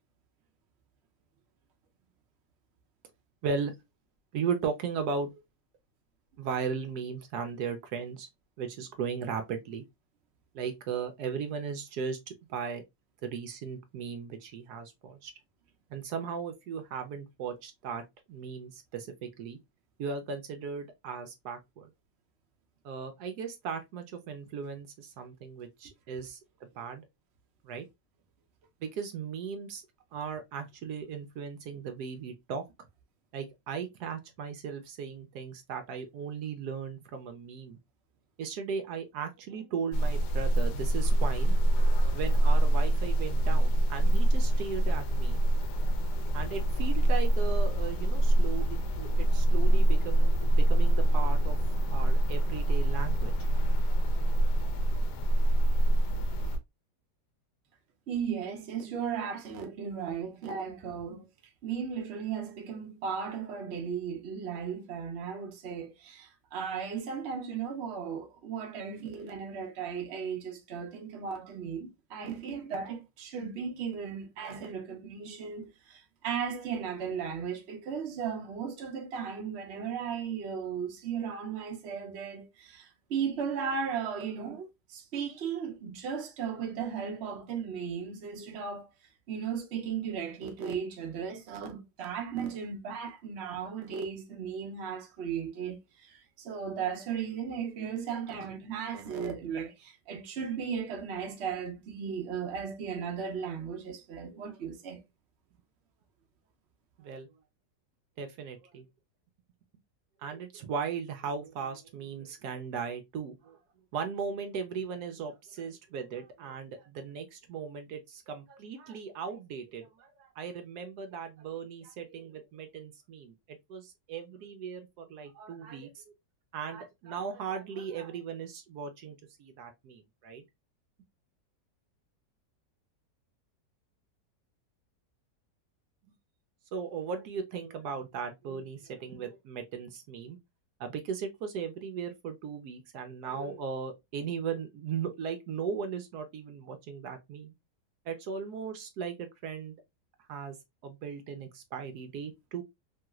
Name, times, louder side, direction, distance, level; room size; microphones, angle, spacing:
voice 1, 4.3-5.4 6.4-8.3 8.6-9.8 10.5-12.8 13.2-15.3 15.9-19.6 20.0-21.9 22.8-26.4 26.7-27.0 27.6-27.8 28.8-29.8 30.1-32.7 33.3-37.8 38.4-41.6 42.1-45.4 46.3-51.6 51.9-53.3 98.3-98.5 107.0-107.3 108.2-108.9 110.2-113.6 113.9-126.0 126.5-130.4 136.7-140.4 140.8-147.5 148.1-149.8 150.3-150.6 150.8-152.6, right 6 dB, 75° right, 1.1 m, -37 dB
sound 1, 39.9-56.6, right 1 dB, 75° left, 1.1 m, -25 dB
voice 2, 58.1-61.2 61.6-88.9 89.3-105.0, right 7 dB, 55° right, 0.8 m, -36 dB
3.0 x 2.9 x 2.3 m
omnidirectional pair, 1.8 m